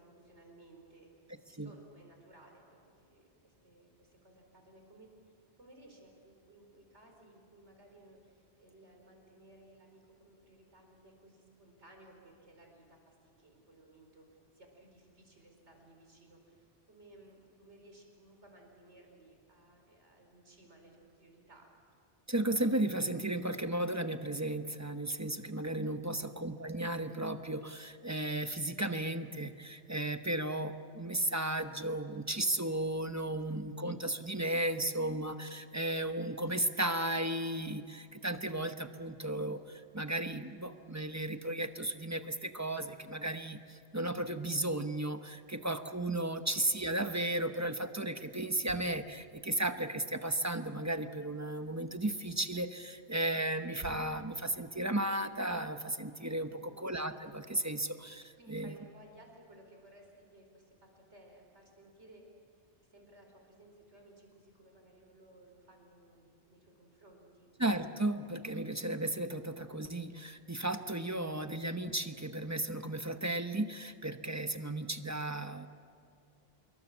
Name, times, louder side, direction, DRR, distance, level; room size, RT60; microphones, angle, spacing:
voice 1, 0.0-5.3 5.6-14.3 14.5-21.7 46.4-46.5 56.4-56.9 58.4-62.2 62.8-67.5, right 1 dB, 85° right, 2 dB, 4.9 m, -59 dB
voice 2, 22.3-58.7 67.6-75.7, right 1 dB, 15° right, 8 dB, 0.9 m, -35 dB
Motor vehicle (road), 48.6-52.1 53.7-56.3 56.6-56.9, right 2 dB, 55° right, 1.6 m, -55 dB
26.0 x 23.0 x 7.4 m, 2.5 s
omnidirectional pair, 1.1 m